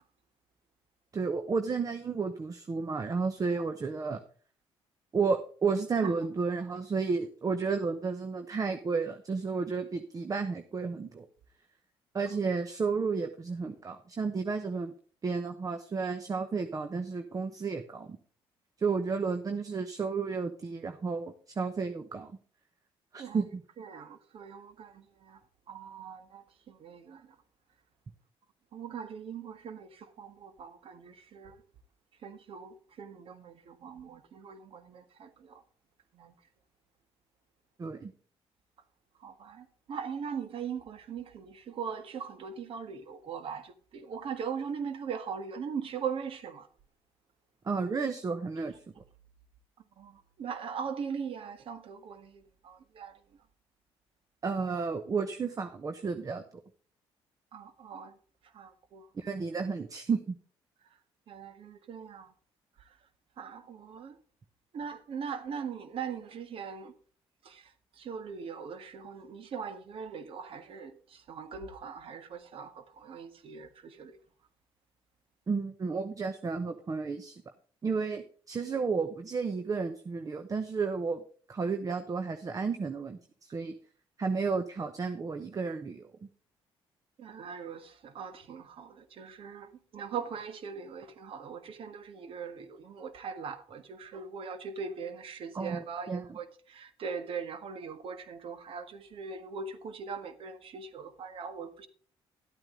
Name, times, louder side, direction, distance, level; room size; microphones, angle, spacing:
voice 1, 1.1-4.2 5.1-11.3 12.1-14.9 15.2-18.2 18.8-22.3 23.1-23.6 37.8-38.1 47.6-48.7 54.4-56.4 59.1-60.3 75.5-77.4 77.8-81.2 81.5-83.7 84.2-86.1 95.5-95.8 96.1-96.4, right 4 dB, 35° right, 1.0 m, -32 dB
voice 2, 23.8-25.4 25.7-27.2 28.7-31.5 32.2-35.6 36.2-36.3 39.2-46.7 50.0-50.1 50.4-53.1 57.5-58.1 58.5-59.1 61.3-62.3 63.4-64.2 64.7-66.9 67.4-67.6 68.0-74.2 87.2-101.9, right 6 dB, 60° right, 1.6 m, -40 dB
12.5 x 8.8 x 3.8 m
cardioid pair, 90°, 10 cm